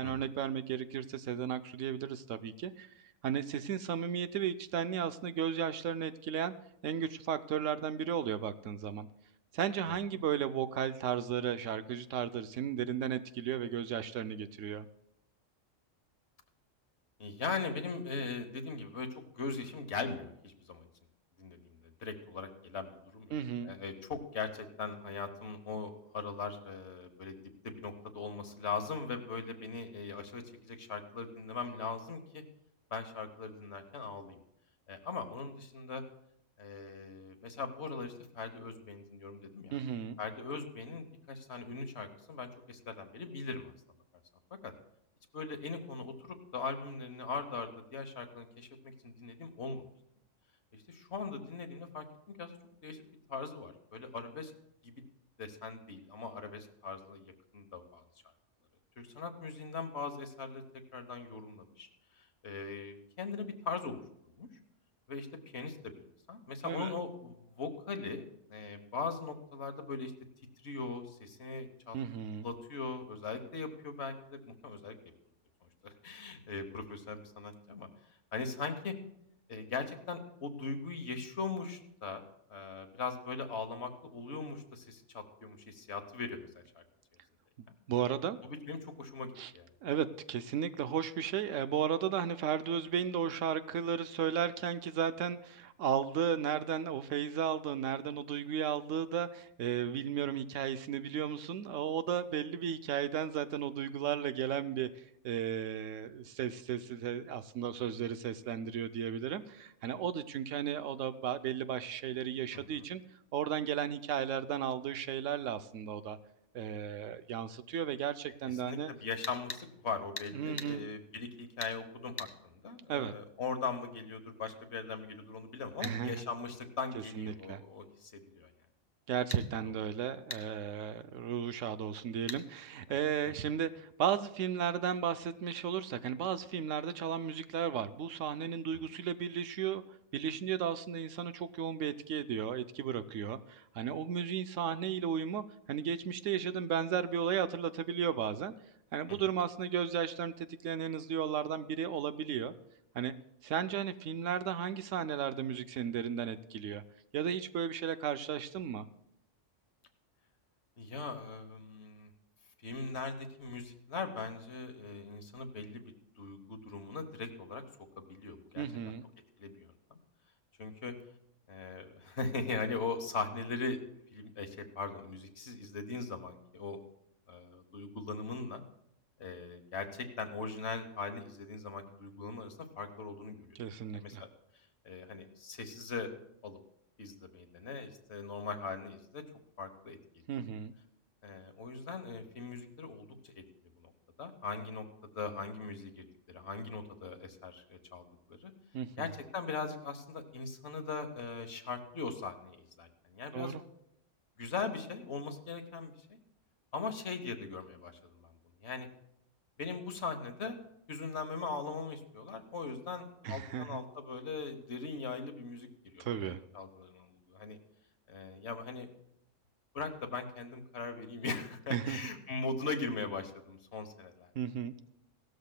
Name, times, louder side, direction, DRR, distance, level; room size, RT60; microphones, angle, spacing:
voice 1, 0.0-2.9 3.2-6.5 6.8-9.1 9.5-14.9 23.3-23.7 39.7-40.2 66.6-66.9 71.9-72.5 87.6-88.4 89.4-89.5 89.8-104.9 105.2-113.0 113.3-116.2 116.5-118.9 120.3-120.8 122.9-123.1 125.8-126.2 127.2-127.6 129.1-139.8 140.1-145.4 145.7-148.5 148.9-152.5 152.9-153.1 153.4-156.8 157.1-158.9 168.6-169.0 183.6-184.2 190.3-190.7 198.7-198.9 203.3-203.6 213.2-213.8 216.0-216.4 221.7-222.0 224.4-224.9, right 9 dB, 80° right, 12 dB, 0.9 m, -34 dB
voice 2, 9.9-10.2 17.2-19.1 19.4-20.9 21.4-23.4 23.6-27.4 27.6-32.4 32.9-34.4 34.9-36.0 36.6-39.7 40.2-43.7 44.6-44.7 45.3-49.9 50.7-52.6 52.8-53.0 53.3-54.5 54.8-55.0 55.4-58.0 59.0-60.6 60.9-61.9 62.2-64.0 64.4-64.5 65.1-65.3 65.5-65.9 66.3-70.1 70.6-72.0 72.4-75.0 75.8-77.9 78.3-79.0 79.5-82.2 82.5-86.5 86.7-86.8 87.7-87.8 88.4-89.7 112.5-112.9 118.5-128.5 132.9-133.0 133.3-133.4 138.9-139.0 149.1-149.2 160.8-162.1 162.6-165.8 166.2-167.6 168.0-168.7 169.4-170.0 170.6-170.9 171.5-173.8 174.1-176.8 177.3-178.6 179.2-183.6 183.9-184.3 184.8-186.1 186.4-186.6 187.0-189.2 189.6-190.0 190.4-190.5 191.2-193.4 193.8-193.9 194.2-198.5 199.0-203.6 204.4-206.2 206.7-208.3 208.6-208.9 209.6-210.6 210.9-217.6 218.1-218.9 219.7-224.3, left 4 dB, 60° left, 8 dB, 1.2 m, -40 dB
sound 1, 119.2-119.6 120.2-120.3 120.6-120.7 121.6-121.8 122.2-122.3 125.8-126.0 129.3-129.5 130.3-130.5 132.3-132.4, left 2 dB, 25° left, 0.6 m, -40 dB
17.0 x 13.0 x 2.2 m, 0.79 s
omnidirectional pair, 1.3 m